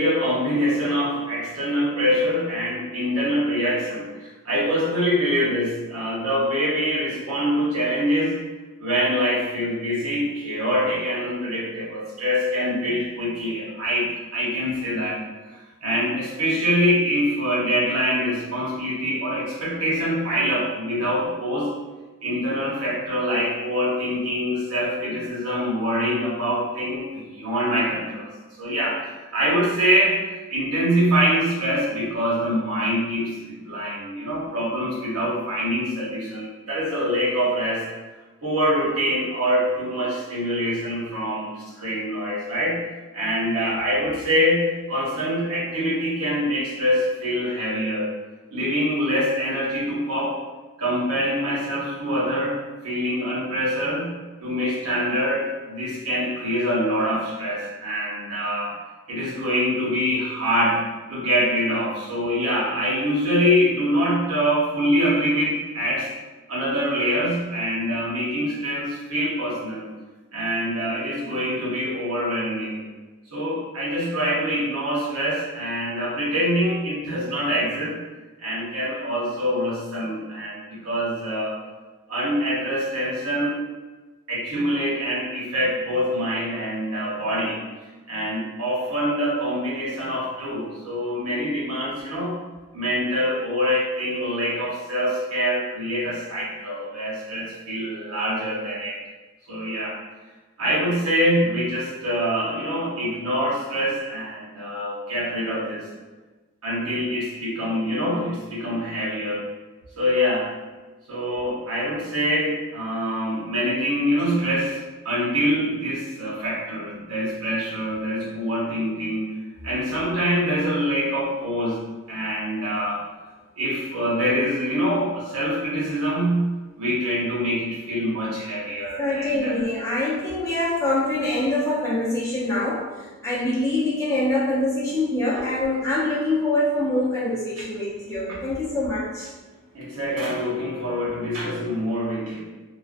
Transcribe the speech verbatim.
A combination of external pressure and internal reaction. I personally believe this. Uh, the way we respond to challenges when life feels busy, chaotic, and unpredictable. Stress can build quickly. I I can say that, and especially if uh, deadline, responsibility, or expectation pile up without pause. Internal factor like overthinking, self-criticism, worrying about things beyond my control. So yeah, I would say intensifying stress because the mind keeps replying, you know, problems without finding solution. There is a lack of rest, poor routine, or too much stimulation from screen noise, right? And uh, I would say constant activity can make stress feel heavier, leaving less energy to cope. Comparing myself to other, feeling under pressure to meet standard, this can increase a lot of stress, and uh, it is going to be hard to get rid of. So yeah, I usually do not uh, fully agree with ads another layers and uh, making stress feel personal, and uh, it is going to be overwhelming. So I just try to ignore stress and uh, pretending it does not exist, and can also worsen, and because uh, unaddressed tension accumulate and affect both mind and uh, body, and often the combination of two. So many demands, you know, mental overacting, lack of self-care create a cycle where stress feel larger than it. So yeah, I would say we just uh, you know, ignore stress and uh, get rid of this until it's become, you know, it's become heavier. So yeah, so I would say um, managing, you know, stress until this uh, factor. There is pressure, there is overthinking, and sometimes there is a lack of pause. And uh, if uh, there is, you know, self criticism, we tend to make it feel much heavier. And uh, Certainly. I think we have come to an end of our conversation now. I believe we can end our conversation here, and I'm looking forward for more conversation with you. Thank you so much. exactly, I'm looking forward to discussing more with you.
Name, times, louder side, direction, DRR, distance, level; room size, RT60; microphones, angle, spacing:
voice 1, 0.0-8.3 8.8-15.2 15.5-21.7 22.2-28.3 28.6-37.8 38.4-42.8 43.1-48.1 48.5-50.3 50.8-52.6 52.8-54.1 54.4-58.7 59.1-60.8 61.1-66.1 66.5-69.9 70.3-72.8 73.3-77.9 78.4-81.6 82.1-83.5 84.3-87.6 88.1-92.4 92.7-99.0 99.5-100.0 100.6-105.9 106.6-109.4 110.0-110.5 111.1-114.8 115.0-119.3 119.6-123.0 123.6-126.5 126.8-129.5 138.3-138.4 139.7-142.4, equal, 90° right, -7 dB, 0.9 m, -24 dB
voice 2, 129.0-132.9 133.2-139.3, left 2 dB, 15° left, -7 dB, 0.5 m, -24 dB
2.4 x 2.1 x 2.4 m, 1.2 s
head